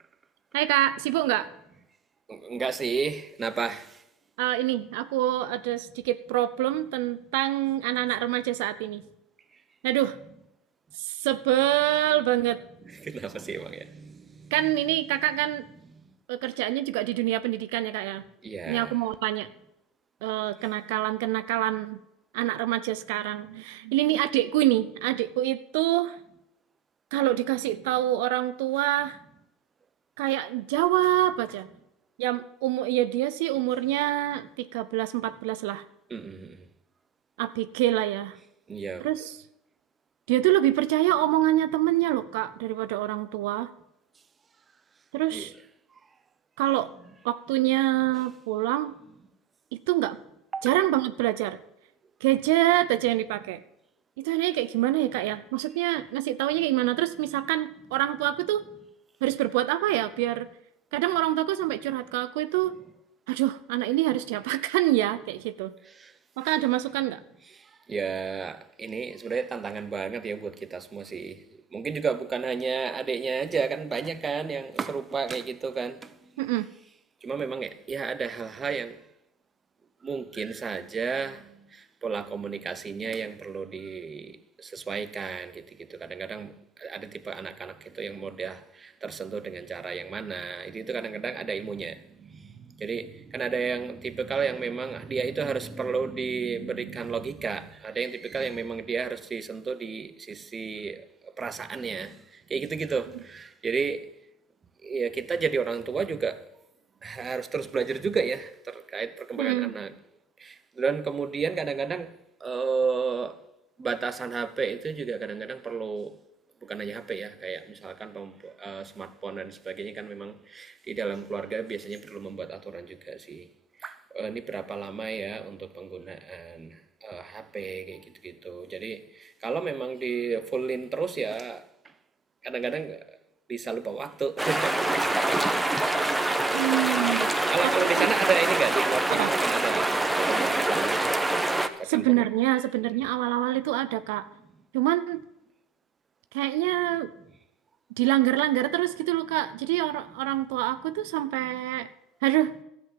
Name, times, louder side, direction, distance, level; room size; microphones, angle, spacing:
voice 1, 0.5-1.5 4.4-9.0 9.8-10.2 10.9-12.6 14.5-15.7 16.3-18.2 18.7-19.5 20.2-22.0 22.3-26.2 27.1-29.2 30.2-31.7 32.2-35.8 37.4-38.4 39.0-39.4 40.3-43.7 45.1-45.5 46.6-46.9 47.2-48.9 49.7-50.2 50.6-51.6 52.2-53.6 54.2-58.6 59.2-60.5 60.9-62.7 63.3-65.7 66.4-67.2 76.4-76.7 109.4-109.7 136.5-137.3 137.9-138.1 139.1-139.3 141.8-144.3 144.7-145.2 146.3-147.1 148.0-151.9 152.2-152.5, right 15 dB, 85° right, 0.5 m, -26 dB
voice 2, 2.3-3.9 12.9-14.1 18.4-18.9 36.1-36.6 38.7-39.1 45.3-45.5 48.1-48.2 50.5-50.7 66.4-66.5 67.9-71.4 71.7-76.0 77.2-79.0 80.0-81.4 82.0-84.4 84.6-85.5 85.9-86.5 86.8-92.0 92.8-101.0 101.4-102.2 102.5-104.0 104.8-106.4 107.0-109.9 110.4-112.1 112.4-113.4 113.8-116.1 116.7-123.4 123.8-126.7 127.0-129.0 129.4-131.6 132.4-133.0 133.5-135.4 137.5-141.2 141.8-142.3 142.8-143.0, right 5 dB, 25° right, 0.9 m, -32 dB
sound 1, 134.4-141.7, right 2 dB, 5° right, 1.1 m, -25 dB
12.5 x 8.1 x 7.4 m
supercardioid pair, 105°, 0 cm